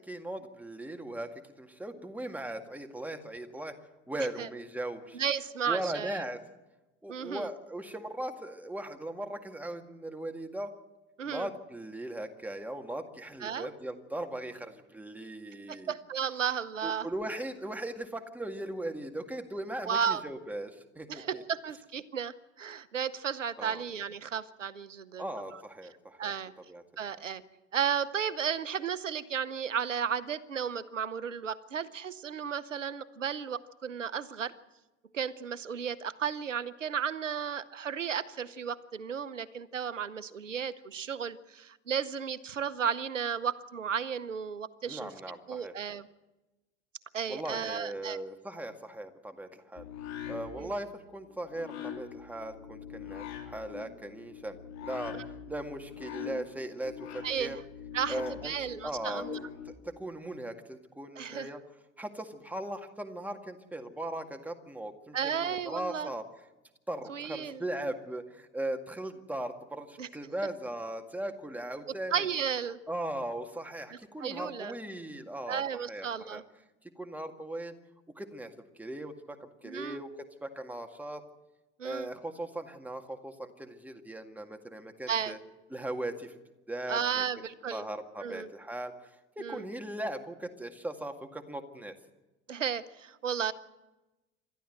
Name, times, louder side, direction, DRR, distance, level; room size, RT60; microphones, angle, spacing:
voice 1, 0.1-3.8 4.1-5.2 5.7-6.4 7.0-10.7 11.2-16.0 16.8-21.4 23.6-23.8 25.2-26.3 26.7-26.8 27.1-27.2 44.9-45.7 47.3-49.9 50.3-55.2 55.5-57.6 58.1-58.6 58.8-59.3 59.7-61.6 62.0-66.2 66.9-72.3 72.9-75.6 75.9-76.4 77.0-77.7 78.2-81.2 81.8-85.4 85.7-86.4 86.7-87.4 87.7-91.9, right 1 dB, 5° right, 5 dB, 2.0 m, -38 dB
voice 2, 5.1-6.2 7.1-7.5 11.2-11.5 13.4-13.7 15.7-17.1 19.9-20.2 21.1-25.2 26.2-26.5 27.0-27.4 27.7-34.5 35.1-45.1 45.5-46.1 47.1-48.2 50.6-50.7 55.1-55.2 57.2-57.6 57.9-59.4 61.2-61.5 65.1-66.1 67.1-67.6 70.0-70.1 72.1-72.8 74.2-74.8 75.5-76.4 79.6-80.0 81.8-82.1 85.1-85.4 86.9-87.8 88.2-88.5 89.4-89.6 92.5-93.5, right 7 dB, 85° right, 17 dB, 0.8 m, -34 dB
sound 1, 49.8-59.7, left 9 dB, 45° left, 3.5 m, -43 dB
27.5 x 13.0 x 7.9 m, 1.1 s
figure-of-eight pair, 70°, 37 cm